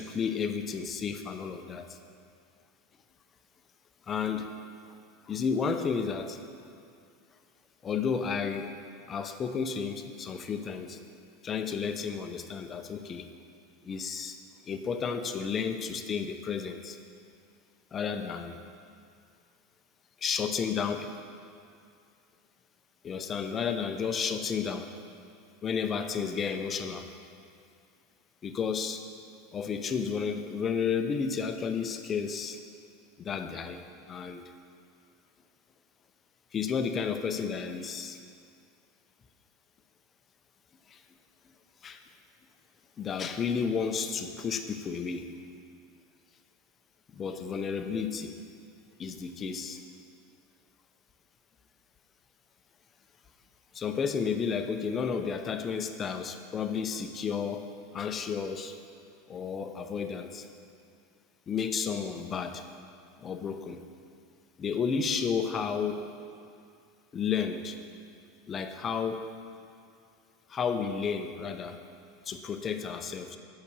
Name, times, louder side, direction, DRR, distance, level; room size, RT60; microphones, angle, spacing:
voice 1, 0.0-2.0 4.1-4.6 5.3-6.4 7.8-8.7 9.1-11.0 11.4-13.3 13.8-14.4 14.7-17.0 17.9-18.6 20.2-21.1 23.0-24.9 25.6-27.1 28.4-29.0 29.5-32.6 33.2-34.5 36.5-38.2 40.9-41.0 41.8-42.0 43.0-45.3 47.1-48.3 49.0-49.8 53.7-58.8 59.3-60.5 61.5-62.6 63.2-63.8 64.6-66.0 67.1-67.8 68.5-69.3 70.5-71.8 72.3-73.4, left 6 dB, 25° left, 7 dB, 0.6 m, -32 dB
8.4 x 5.9 x 6.8 m, 2.4 s
supercardioid pair, 135°, 0 cm